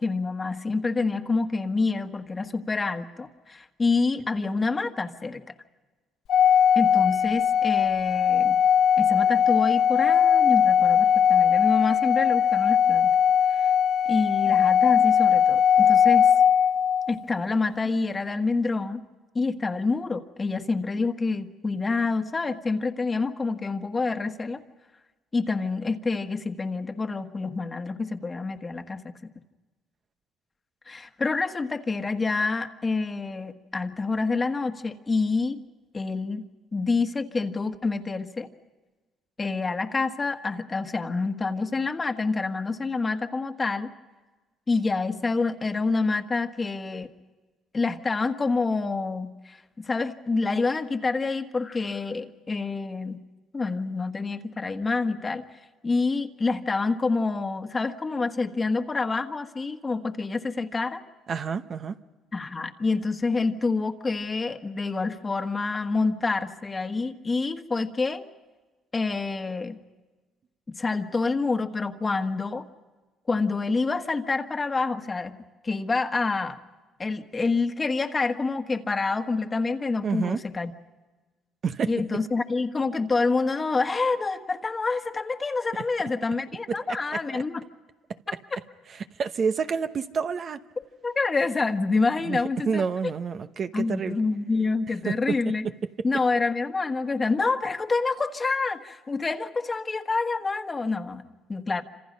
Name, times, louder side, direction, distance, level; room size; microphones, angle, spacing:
voice 1, 0.0-5.4 6.7-8.6 9.0-13.1 14.1-16.3 17.1-19.0 19.3-24.6 25.3-29.3 30.9-35.6 35.9-36.4 36.7-38.5 39.4-43.9 44.7-47.1 47.7-53.2 53.5-55.4 55.8-61.0 62.3-68.2 68.9-69.8 70.7-72.6 73.3-75.4 75.6-76.6 77.0-80.7 81.9-87.6 88.3-88.4 91.0-92.8 93.7-95.7 96.0-101.8, left 3 dB, 20° left, 1.5 m, -27 dB
Organ, 6.3-17.1, left 8 dB, 60° left, 1.1 m, -20 dB
voice 2, 61.3-61.9 80.0-80.4 81.6-81.9 86.7-87.0 87.3-87.4 88.9-90.6 92.3-92.4 92.7-94.2 95.1-95.4, right 6 dB, 45° right, 0.9 m, -28 dB
28.0 x 26.5 x 5.3 m
cardioid pair, 115°, 0 cm